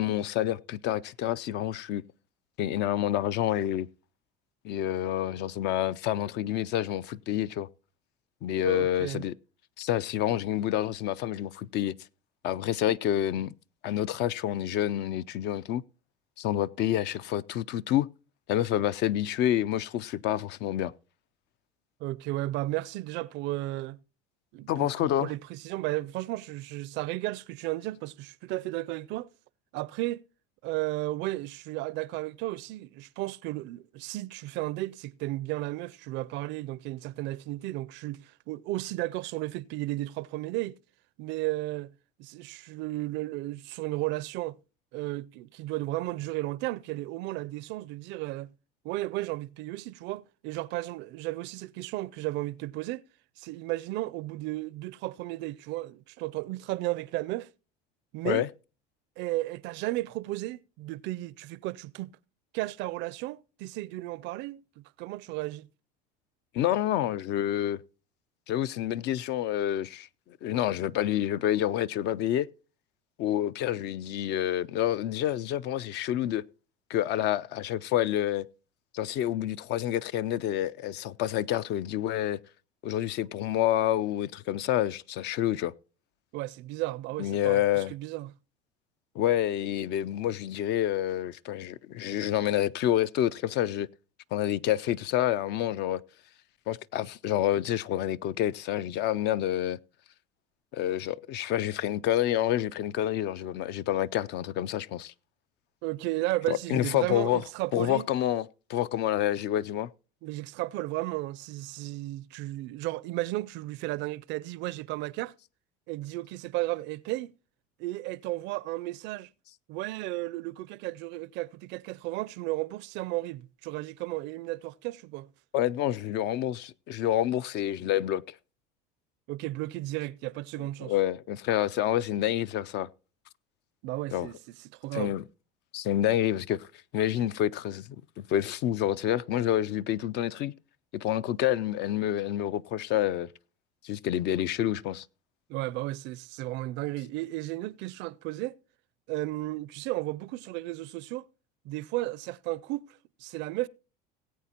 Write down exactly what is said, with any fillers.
mon salaire plus tard et cetera, si vraiment je suis j'ai énormément d'argent et et heu, genre c'est ma «femme» entre guillemets, ça je m'en fous de payer, tu vois? Mais heu, ça OK. dé ça si vraiment j'ai une bout d'argent, c'est ma femme, je m'en fous de payer. Après c'est vrai que, mmh, à notre âge, tu vois, on est jeunes, on est étudiants et tout. Si on doit payer à chaque fois tout, tout, tout, la meuf elle va s'habituer et moi je trouve que c'est pas forcément bien. OK, ouais, bah merci déjà pour, euh, Tu pour, penses quoi pour les toi? précisions. Bah, franchement, je, je- ça régale ce que tu viens de dire parce que je suis tout à fait d'accord avec toi. Après, euh, ouais, je suis d'accord avec toi aussi. Je pense que le- le- si tu fais un date, c'est que tu aimes bien la meuf, tu lui as parlé, donc il y a une certaine affinité. Donc je suis au- aussi d'accord sur le fait de payer les deux, trois premiers dates. Mais euh, c'est- je suis le- le- le- sur une relation euh, qui qui doit vraiment durer long terme, qu'elle ait au moins la décence de dire euh, ouais, ouais, j'ai envie de payer aussi, tu vois. Et genre, par exemple, j'avais aussi cette question que j'avais envie de te poser. C'est, imaginons, au bout de deux, trois premiers dates, tu vois, tu t'entends ultra bien avec la meuf, mais Ouais. elle, elle t'a jamais proposé de payer. Tu fais quoi? Tu coupes, caches ta relation, t'essayes de lui en parler? C- Comment tu réagis? Non, non, non, je j'avoue c'est une bonne question, heu, j non, je vais pas lui je vais pas lui dire: «Ouais, tu veux pas payer?» ou au pire je lui dis, heu non déjà déjà pour moi c'est chelou de qu'à la à chaque fois elle, heu, genre si au bout du troisième quatrième date elle elle sort pas sa carte ou elle dit: «Ouais, aujourd'hui c'est pour moi» ou des trucs comme ça, je trouve ça chelou, tu vois? Ouais, c'est bizarre. Bah ouais, ça Mais paraît plus que heu, bizarre. ouais et beh, moi je lui dirais, heu, je sais pas, je je je l'emmènerai plus au resto, des trucs comme ça, je je prendrai des cafés tout ça et à un moment genre, je pense qu'à f genre, heu, tu sais, je prendrai des coca et tout ça, je lui dis: «Ah merde, heu heu, genre» je sais pas, je lui ferai une connerie, en vrai je lui ferai une connerie, genre j'ai pas ma j'ai pas ma carte ou un truc comme ça, je pense. Ok, là, Genre vas-y, je une vais fois pour vraiment voir pour voir extrapoler. comment pour voir comment elle réagit, ouais, dis-moi? Mais j'extrapole vraiment, hein. Si, si tu... Genre, imaginons que tu lui fais la dinguerie que t'as dit, ouais, j'ai pas ma carte. Elle te dit, ok, c'est pas grave, elle paye. Et elle t'envoie un message, ouais, euh, le, le coca qui a, duré, qui a coûté quatre quatre-vingts, tu me le rembourses, tiens mon rib. Tu réagis comment? Éliminatoire cash ou pas? Honnêtement, je lui rembourse je lui rembourse et je la bloque. Ok, bloqué direct, y a pas de seconde chance. Ouais, mon frère, c'est en vrai, c'est une dinguerie de faire ça. Bah ouais, c'est Genre, c'est- c'est trop c'est grave. une c'est une dinguerie parce que imagine, il faut être faut être fou, genre, tu vois? Moi, je je lui paye tout le temps les trucs et pour un coca, elle me elle me elle me reproche ça, heu, c'est juste qu'elle est elle est chelou, je pense. Ouais, bah ouais, c'est c'est vraiment une dinguerie. Et, et j'ai une autre question à te poser. Euh, tu sais, on voit beaucoup sur les réseaux sociaux, des fois, certains couples, c'est la meuf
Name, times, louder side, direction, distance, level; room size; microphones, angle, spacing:
voice 1, 0.0-2.0 2.6-3.9 4.6-7.7 8.4-9.3 9.8-11.9 12.4-13.5 13.8-15.8 16.4-18.1 18.5-20.9 24.7-25.3 58.2-58.5 66.5-67.8 68.5-72.5 73.2-76.4 76.9-78.5 78.9-82.4 82.8-85.7 87.2-87.9 89.2-93.9 94.3-96.0 96.7-99.8 100.7-105.1 106.5-107.4 107.7-109.9 125.5-128.4 130.6-132.9 134.1-134.3 134.9-135.2 135.7-136.7 136.9-140.5 140.9-143.3 143.8-145.1, left 12 dB, 55° left, 0.4 m, -28 dB
voice 2, 8.6-9.2 22.0-24.0 24.5-29.3 29.7-30.2 30.6-40.8 41.2-41.9 42.2-44.6 44.9-48.5 48.8-53.0 53.4-57.5 58.1-58.4 59.2-62.1 62.5-65.7 86.3-88.3 105.8-108.1 110.2-115.3 115.9-117.3 117.8-119.3 119.7-125.3 129.3-130.9 133.8-134.4 134.8-135.1 145.5-148.6 149.1-151.3 151.6-153.7, right 18 dB, 60° right, 0.4 m, -34 dB
19.0 x 8.3 x 2.9 m
supercardioid pair, 100°, 21 cm